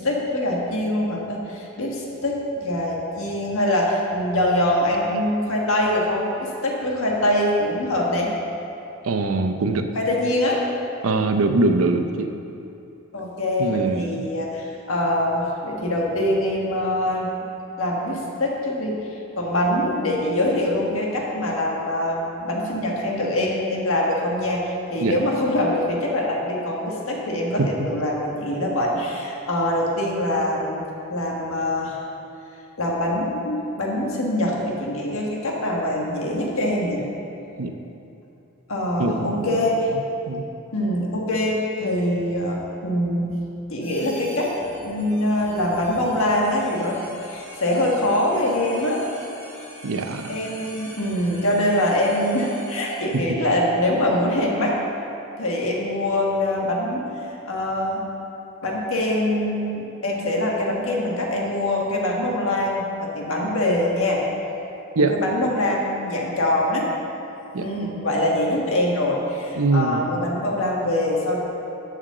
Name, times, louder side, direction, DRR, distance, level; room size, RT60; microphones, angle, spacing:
voice 1, 0.0-8.3 9.9-10.6 13.1-17.3 17.8-19.1 19.4-32.0 32.8-37.0 38.7-39.9 40.7-43.3 43.7-44.5 44.8-47.0 47.3-49.0 50.3-54.8 55.4-57.0 57.4-58.0 58.6-64.2 65.0-66.9 67.6-71.4, left 1 dB, 70° left, -2 dB, 1.6 m, -24 dB
voice 2, 9.0-9.8 11.0-12.3 13.6-14.2 25.0-25.1 37.6-37.7 39.0-39.5 40.3-40.5 49.8-50.3 65.0-65.1 67.5-67.6 69.6-70.1, right 3 dB, 70° right, 7 dB, 0.6 m, -22 dB
sound 1, 43.8-53.2, equal, 10° left, 1.6 m, -43 dB
7.6 x 6.4 x 6.6 m, 2.8 s
head